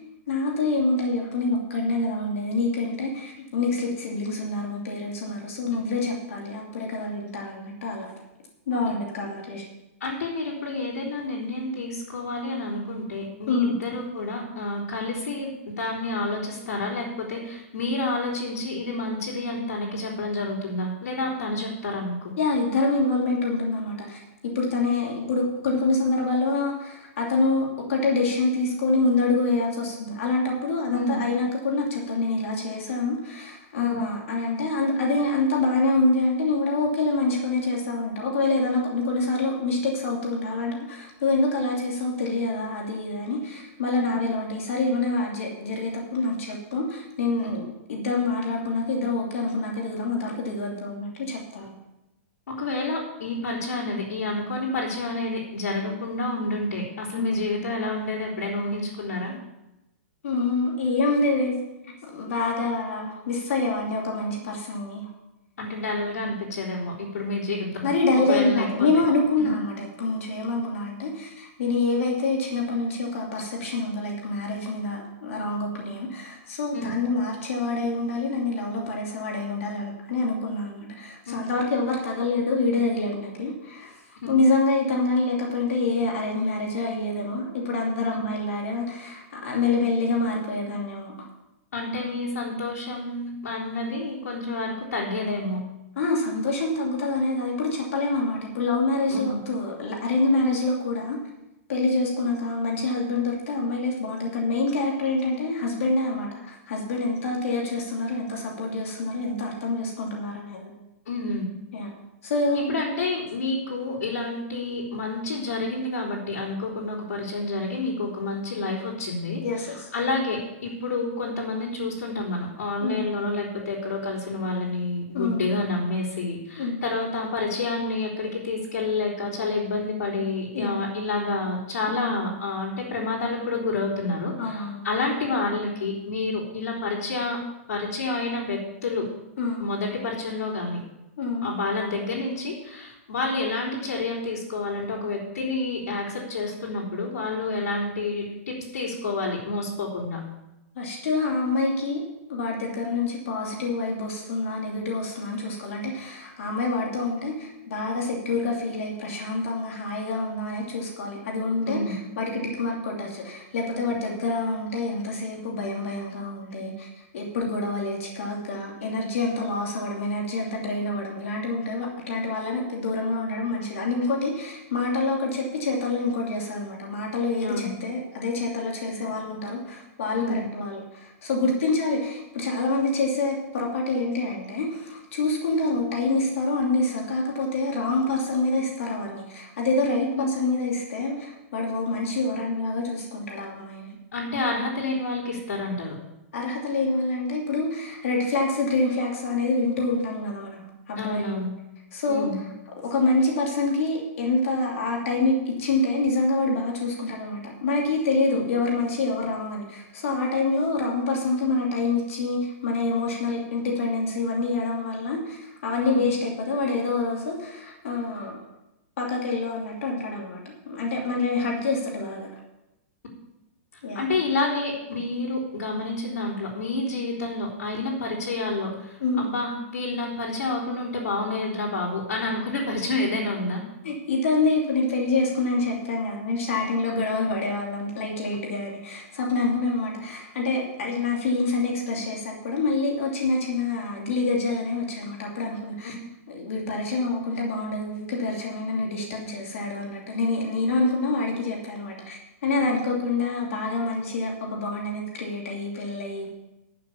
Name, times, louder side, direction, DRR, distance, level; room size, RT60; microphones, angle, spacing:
voice 1, 0.3-8.1 8.7-9.6 13.5-13.7 22.4-24.2 24.5-47.6 47.9-51.7 57.1-57.4 60.2-61.5 62.0-65.1 67.8-91.3 96.0-101.2 101.7-110.7 111.7-111.9 112.2-112.8 119.4-119.9 122.8-123.0 125.1-125.5 126.6-126.8 130.5-131.0 131.9-132.3 134.4-134.8 139.4-139.7 141.2-141.5 150.8-152.0 152.3-194.0 196.3-200.6 200.9-201.4 201.9-202.3 202.8-218.4 219.0-220.4 220.7-222.3 223.8-224.1 229.0-229.2 233.8-245.9 246.3-256.3, left 3 dB, 60° left, -1 dB, 2.8 m, -26 dB
voice 2, 10.0-22.3 30.9-31.2 33.7-34.0 44.0-44.1 52.6-59.3 65.6-67.9 68.3-68.9 69.4-69.5 76.7-76.9 81.3-81.4 91.7-95.6 99.1-99.4 111.1-111.4 112.5-137.4 137.7-139.1 139.6-140.8 141.4-150.2 161.7-161.9 177.4-177.7 180.1-180.4 190.1-190.2 194.1-196.0 201.0-201.5 202.1-202.4 208.3-208.4 215.8-216.1 223.9-233.6 236.8-236.9 245.8-245.9, left 3 dB, 90° left, -7 dB, 3.8 m, -29 dB
12.5 x 7.0 x 7.1 m, 0.94 s
hypercardioid pair, 175°, 8 cm